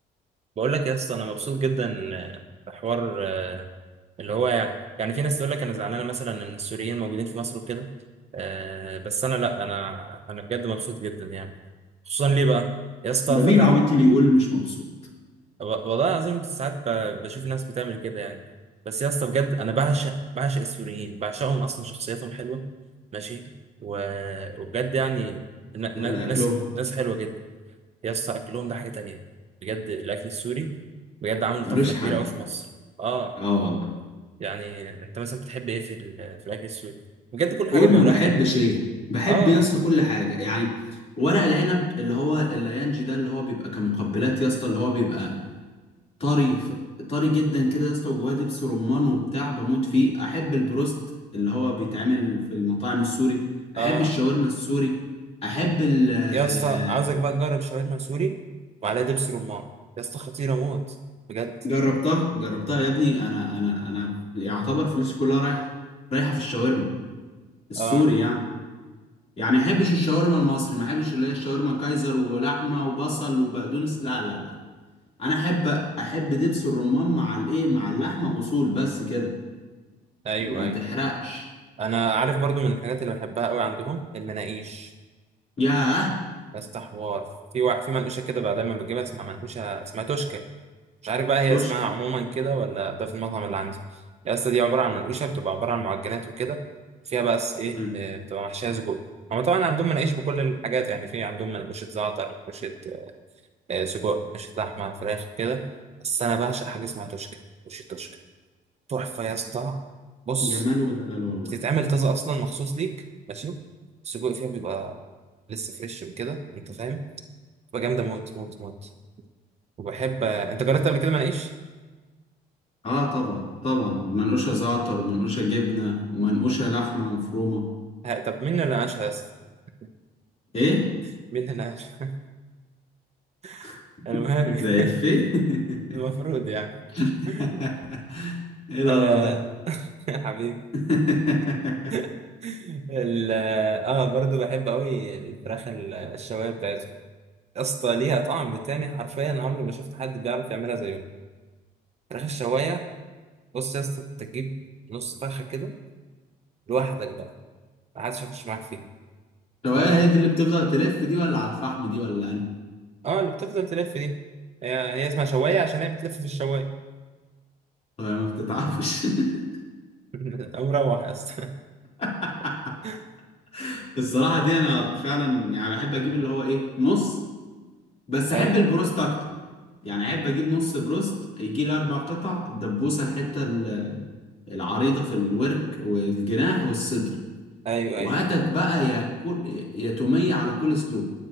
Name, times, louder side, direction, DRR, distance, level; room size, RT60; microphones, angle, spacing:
voice 1, 0.6-2.4 2.7-3.6 4.2-4.7 5.0-7.9 8.3-11.5 12.1-12.7 13.0-13.7 15.6-18.4 18.8-22.6 23.1-23.5 23.8-25.4 25.7-26.4 26.7-27.3 28.0-29.2 29.6-30.7 31.2-32.7 33.0-33.3 34.4-37.0 37.3-38.4 39.3-39.6 53.8-54.1 56.3-58.3 58.8-59.7 60.0-60.8 61.3-61.5 67.8-68.1 80.2-80.8 81.8-84.9 86.5-87.2 87.5-90.4 91.0-93.8 94.2-96.6 97.1-99.0 99.3-103.1 103.7-105.6 106.0-107.3 107.7-108.1 108.9-109.8 110.3-110.6 111.5-112.9 113.3-113.6 114.0-114.9 115.5-117.0 117.7-118.9 119.8-121.5 128.0-129.2 131.3-132.1 133.4-133.8 134.0-134.9 135.9-136.7 137.3-137.6 138.9-140.6 141.9-142.1 142.4-146.9 147.5-151.0 152.1-152.8 153.5-154.5 154.9-155.7 156.7-157.3 157.9-158.9 159.8-160.0 163.0-164.2 164.6-166.7 170.1-171.5 172.8-173.0 178.3-178.5 187.6-188.1, right 5 dB, 40° right, 5 dB, 1.0 m, -27 dB
voice 2, 13.3-14.8 25.9-26.6 31.7-32.2 33.4-33.9 37.7-38.8 39.1-40.7 41.2-45.4 46.2-46.8 47.1-50.9 51.3-53.4 53.7-55.0 55.4-57.0 61.6-65.6 66.1-66.9 67.7-68.4 69.4-74.5 75.2-79.3 80.5-81.5 85.6-86.1 91.5-91.7 97.8-97.9 110.4-111.5 122.8-127.7 130.5-130.8 133.6-133.8 134.6-136.0 136.9-138.4 138.7-139.3 140.7-141.9 159.6-162.4 168.0-169.4 172.0-172.8 173.5-177.2 178.1-179.2 179.8-181.1 181.4-184.0 184.5-187.2 188.0-191.1, left 1 dB, 40° left, -3 dB, 4.0 m, -24 dB
21.0 x 9.1 x 3.1 m, 1.3 s
cardioid pair, 110°, 17 cm